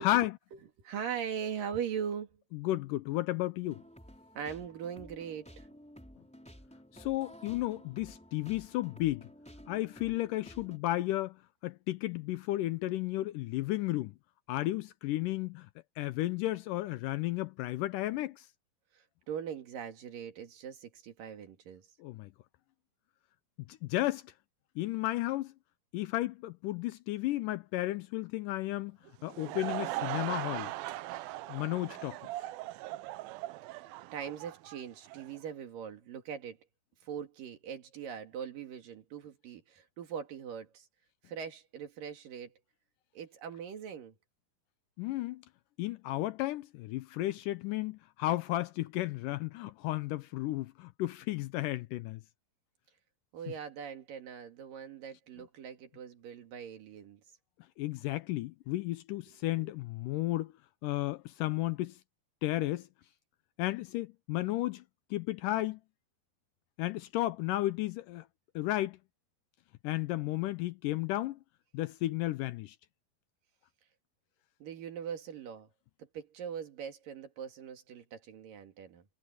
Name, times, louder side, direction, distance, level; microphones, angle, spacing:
voice 1, 0.0-0.3 2.6-3.8 6.9-9.3 9.7-14.2 14.5-15.7 16.0-18.5 22.0-22.3 23.7-24.3 24.8-25.5 25.9-30.7 31.5-32.2 45.0-45.4 45.8-52.2 57.8-60.5 60.8-62.0 62.4-62.9 63.6-64.8 65.1-65.8 66.8-68.3 68.6-69.0 69.8-71.4 71.7-72.8, left 16 dB, 80° left, 2.1 m, -33 dB
voice 2, 0.5-2.4 4.4-5.7 18.9-21.9 33.7-33.9 34.1-36.6 37.0-40.9 41.2-42.6 43.1-44.2 53.3-57.2 59.3-59.7 74.6-75.7 76.0-79.0, right 8 dB, 70° right, 3.8 m, -41 dB
sound 1, 3.6-10.8, equal, ahead, 4.3 m, -53 dB
Laughter / Crowd, 29.1-35.4, right 16 dB, 85° right, 2.5 m, -39 dB
omnidirectional pair, 4.1 m